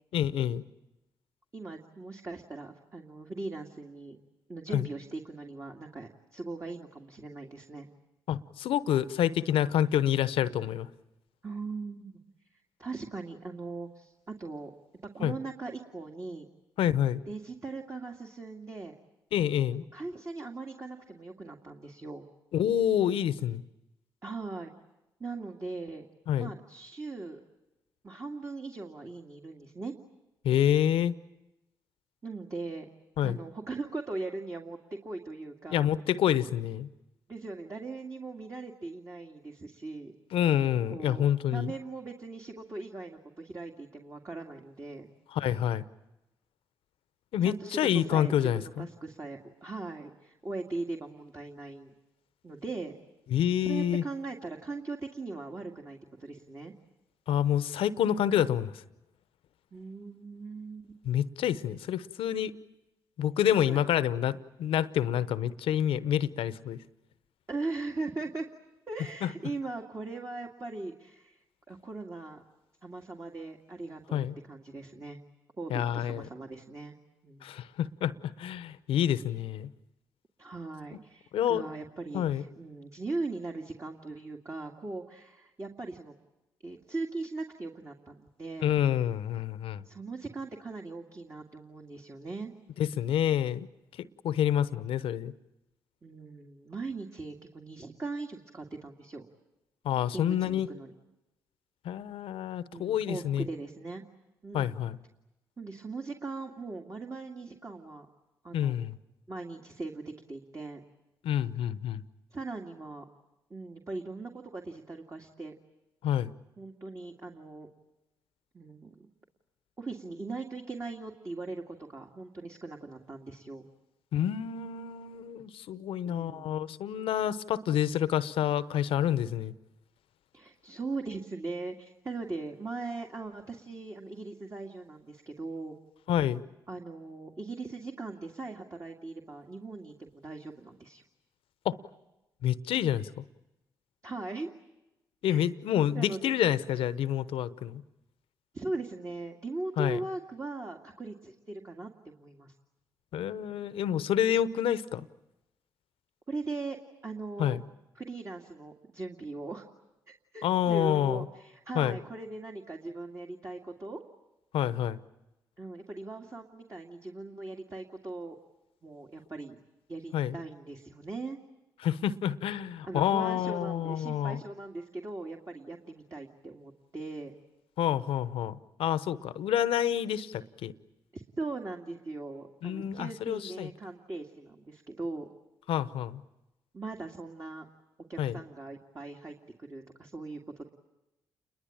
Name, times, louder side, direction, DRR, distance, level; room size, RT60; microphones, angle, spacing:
voice 1, 0.1-0.6 4.7-4.9 8.3-10.9 15.2-15.3 16.8-17.2 19.3-19.8 22.5-23.6 26.3-26.5 30.4-31.1 33.2-33.4 35.7-36.9 40.3-41.7 45.3-45.8 47.3-48.9 53.3-54.0 57.3-58.8 61.0-62.5 63.2-66.8 69.2-69.3 74.1-74.4 75.7-76.3 77.4-79.7 81.3-81.6 82.1-82.4 88.6-89.8 92.8-93.7 94.0-95.3 99.8-100.7 101.8-103.5 104.5-105.0 108.5-108.9 111.2-112.0 116.0-116.3 124.1-129.5 136.1-136.4 141.6-141.8 142.4-143.2 145.2-147.8 149.8-150.0 153.1-155.1 157.4-157.6 160.4-161.3 161.7-162.0 164.5-165.0 170.1-170.4 171.8-174.4 177.8-180.7 182.6-183.7 185.7-186.2 188.2-188.4, left 10 dB, 70° left, 15 dB, 0.9 m, -28 dB
voice 2, 1.5-4.2 4.5-7.9 11.4-12.2 12.8-14.7 15.1-16.5 17.3-18.9 19.7-22.3 24.2-24.7 25.2-26.1 26.4-27.4 28.0-29.9 32.2-32.9 33.2-34.8 35.0-35.9 37.3-40.1 40.9-45.1 47.4-51.9 52.4-52.9 53.6-56.7 59.7-61.1 63.5-63.8 67.5-68.5 68.9-71.4 71.7-72.4 72.8-75.2 75.6-76.9 77.2-77.5 80.4-86.1 86.6-88.7 89.9-92.5 96.0-99.3 100.1-100.9 102.7-104.0 104.4-104.8 105.6-108.1 108.4-108.8 109.3-110.8 112.3-113.0 113.5-115.5 116.6-117.7 118.5-119.1 119.8-123.7 126.1-126.6 130.3-135.8 136.7-141.0 144.0-144.5 145.3-145.5 145.9-146.4 148.5-152.5 156.3-156.8 157.0-157.6 158.0-159.6 160.1-164.0 165.6-168.4 168.8-169.6 169.9-171.4 172.8-177.3 181.1-185.3 186.7-187.7 188.1-190.7, right 3 dB, 35° right, 1 dB, 2.3 m, -40 dB
29.5 x 22.0 x 8.8 m, 0.96 s
hypercardioid pair, 45°, 10 cm